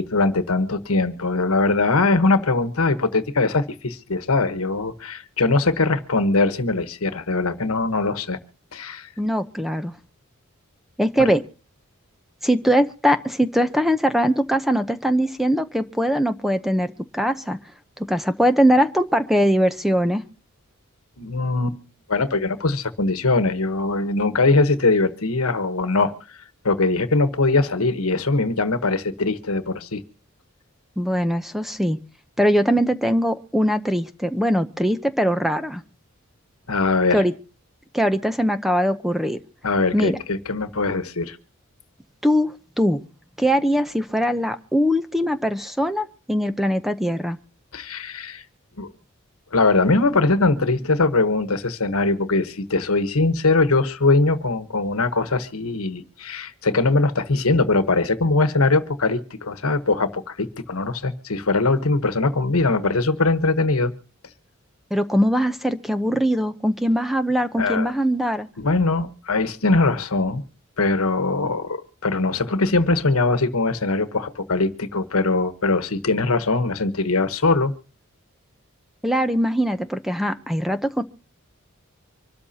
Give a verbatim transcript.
durante tanto tiempo? La verdad es una pregunta hipotética de esas difíciles, ¿sabes? Yo, yo no sé qué responder si me la hicieras, de verdad que no, no lo sé. No, claro. Es que Por- ve, si tú estás, si tú estás encerrado en tu casa, no te están diciendo que puede o no puede tener tu casa. Tu casa puede tener hasta un parque de diversiones. Mm, Bueno, pues yo no puse esas condiciones, yo nunca dije si te divertías o no, lo que dije es que no podía salir y eso a mí ya me parece triste de por sí. Bueno, eso sí. Pero yo también te tengo una triste, bueno, triste pero rara, A que ver, ahorita, que ahorita se me acaba de ocurrir. a ver, ¿qué, Mira, qué, qué me puedes decir? tú, tú, ¿qué harías si fueras la última persona en el planeta Tierra? La verdad, a mí no me parece tan triste esa pregunta, ese escenario, porque si te soy sincero, yo sueño con, con una cosa así, y sé que no me lo estás diciendo, pero parece como un escenario apocalíptico, ¿sabes? Post-apocalíptico, no lo sé. Si fuera la última persona con vida, me parece súper entretenido. Pero ¿cómo vas a ser? Qué aburrido. ¿Con quién vas a hablar? ¿Con quién vas a andar? Bueno, ahí sí tienes razón, pero, pero no sé por qué siempre he soñado así con un escenario post-apocalíptico, pero, pero sí tienes razón, me sentiría solo. Claro, imagínate, porque ajá, hay ratos con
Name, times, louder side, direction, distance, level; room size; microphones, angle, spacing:
voice 1, 0.0-8.4 8.7-9.1 11.2-11.3 21.2-21.8 22.1-26.1 26.6-30.0 36.7-37.2 39.6-41.4 47.7-48.4 48.8-48.9 49.5-63.9 67.6-67.9 68.6-70.4 70.8-77.7, left 3 dB, 90° left, 1.2 m, -21 dB
voice 2, 9.2-9.9 11.0-11.4 12.4-17.6 18.0-20.2 31.0-32.0 32.4-35.8 37.1-37.3 37.9-39.4 39.9-40.2 42.2-43.0 43.4-47.4 64.9-68.5 79.0-81.0, equal, ahead, 0.7 m, -21 dB
25.5 x 13.0 x 2.8 m
head